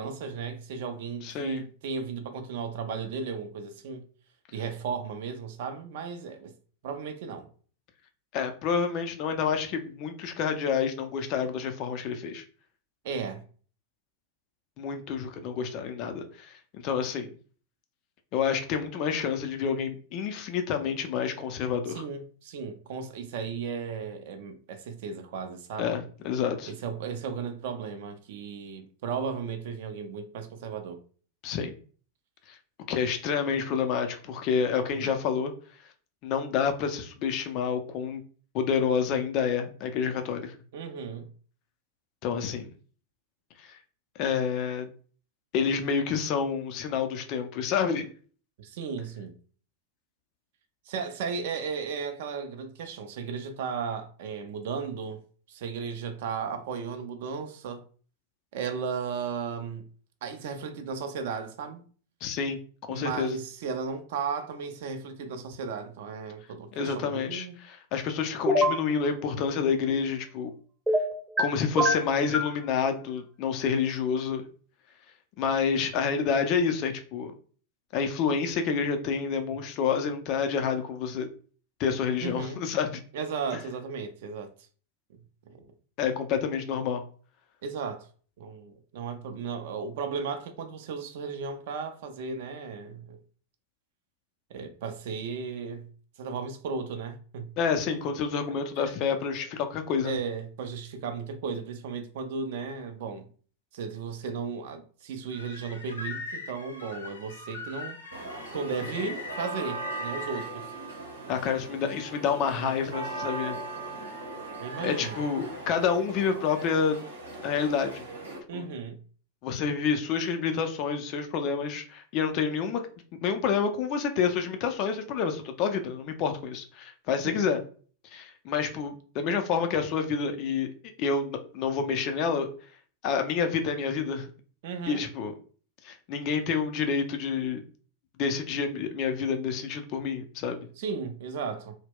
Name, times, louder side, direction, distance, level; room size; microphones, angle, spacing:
voice 1, 0.0-4.0 4.5-6.5 6.8-7.5 13.0-13.4 21.9-26.0 26.7-31.0 34.9-35.1 40.7-41.3 48.6-49.3 50.9-55.2 55.5-57.8 58.5-59.8 60.2-61.8 62.9-67.6 82.2-82.6 83.1-84.5 85.5-85.7 87.6-88.1 88.4-93.2 94.5-95.9 96.2-97.5 98.5-98.9 100.0-103.3 103.7-108.0 108.5-110.7 114.6-115.2 118.5-119.0 127.2-127.5 134.6-135.0 140.8-141.8, right 5 dB, 55° right, 0.4 m, -35 dB
voice 2, 1.2-1.6 8.3-12.4 14.8-17.3 18.3-22.0 25.8-26.7 31.4-31.7 32.9-35.5 36.2-38.2 38.5-40.5 42.2-42.7 44.2-44.9 45.5-48.1 62.2-62.6 62.9-63.3 66.7-70.5 71.4-74.4 75.4-77.3 77.9-81.3 81.8-82.9 86.0-87.0 97.6-100.2 111.3-113.6 114.8-117.0 117.4-118.1 118.5-118.7 119.4-122.8 123.2-127.6 128.1-130.7 131.0-132.5 133.0-134.3 134.9-135.3 135.8-137.6 138.2-140.7, left 6 dB, 40° left, 0.4 m, -28 dB
sound 1, 68.5-68.8 70.9-71.4 71.8-72.6, left 1 dB, 10° right, 0.6 m, -24 dB
sound 2, 105.3-110.4, left 4 dB, 80° left, 0.6 m, -41 dB
sound 3, 108.1-118.4, right 3 dB, 80° right, 0.8 m, -39 dB
2.1 x 2.0 x 3.5 m
figure-of-eight pair, 90°, 0 cm